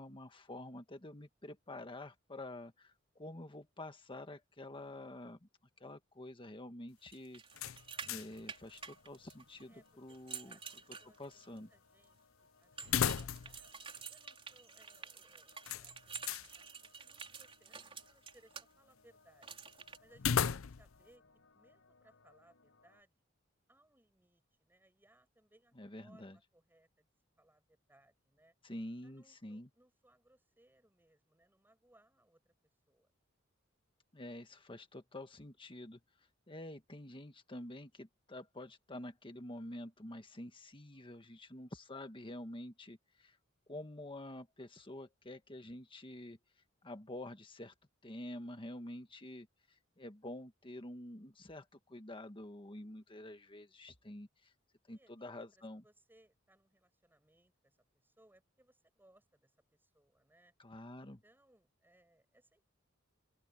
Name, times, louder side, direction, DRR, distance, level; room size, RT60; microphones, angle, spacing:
voice 1, 0.0-5.5 5.8-7.4 8.0-10.6 10.9-11.7 25.7-26.4 28.6-29.7 34.1-36.0 36.5-43.4 43.7-46.4 46.8-47.7 48.0-54.5 54.9-55.8 60.6-61.2, left 1 dB, 25° left, 1.6 m, -48 dB
sound 1, 7.1-9.6 10.1-11.6 12.8-18.6 19.4-20.0, right 5 dB, 30° right, 4.0 m, -49 dB
sound 2, 7.5-8.4 8.7-8.8 12.8-13.7 14.0-14.1 15.7-16.5 20.1-21.0, left 8 dB, 85° left, 0.6 m, -35 dB
sound 3, 7.5-23.0, left 3 dB, 70° left, 4.3 m, -68 dB
voice 2, 9.6-12.2 12.6-13.7 14.1-19.5 20.0-21.2 21.5-23.2 23.7-27.1 27.4-28.6 29.0-32.5 32.9-33.1 40.9-41.4 54.8-60.5 61.0-62.6, right 1 dB, 10° right, 6.1 m, -69 dB
open air
head